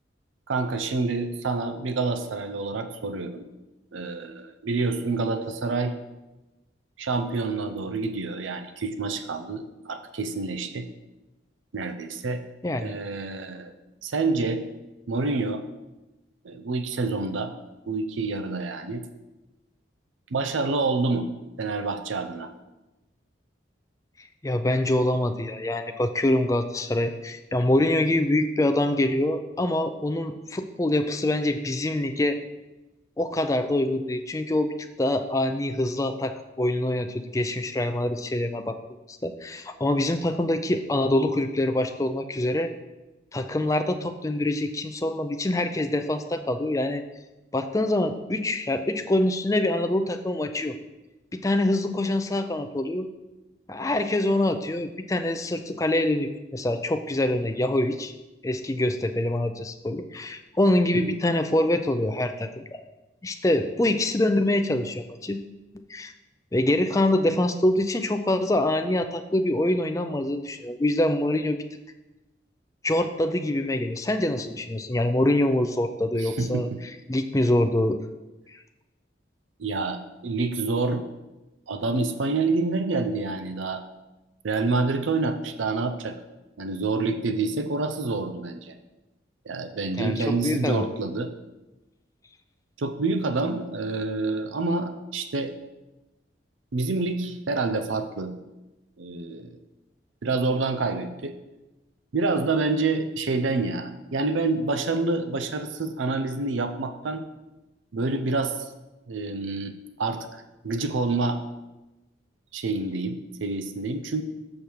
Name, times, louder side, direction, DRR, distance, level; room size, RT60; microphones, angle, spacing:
voice 1, 0.5-3.5 3.9-5.9 7.0-10.9 11.7-12.4 12.8-13.7 14.0-14.6 15.1-15.6 16.4-17.5 17.9-19.0 20.3-21.3 21.6-22.5 60.9-61.2 76.1-76.8 79.6-81.0 81.7-83.8 84.4-86.2 86.6-88.8 89.4-91.3 92.8-95.5 96.7-98.3 99.0-99.6 100.2-101.4 102.1-107.2 107.9-108.7 109.1-111.4 112.5-114.2, right 3 dB, 85° right, 8 dB, 0.6 m, -27 dB
voice 2, 24.4-32.4 33.2-38.8 39.1-42.7 43.3-47.0 47.5-50.8 51.3-53.1 53.7-58.1 58.4-62.8 63.2-65.4 65.9-66.1 66.5-71.6 72.8-76.7 77.1-78.0 78.5-78.6 90.0-90.9, left 1 dB, 15° left, 7 dB, 0.4 m, -25 dB
7.0 x 6.6 x 4.5 m, 1.0 s
head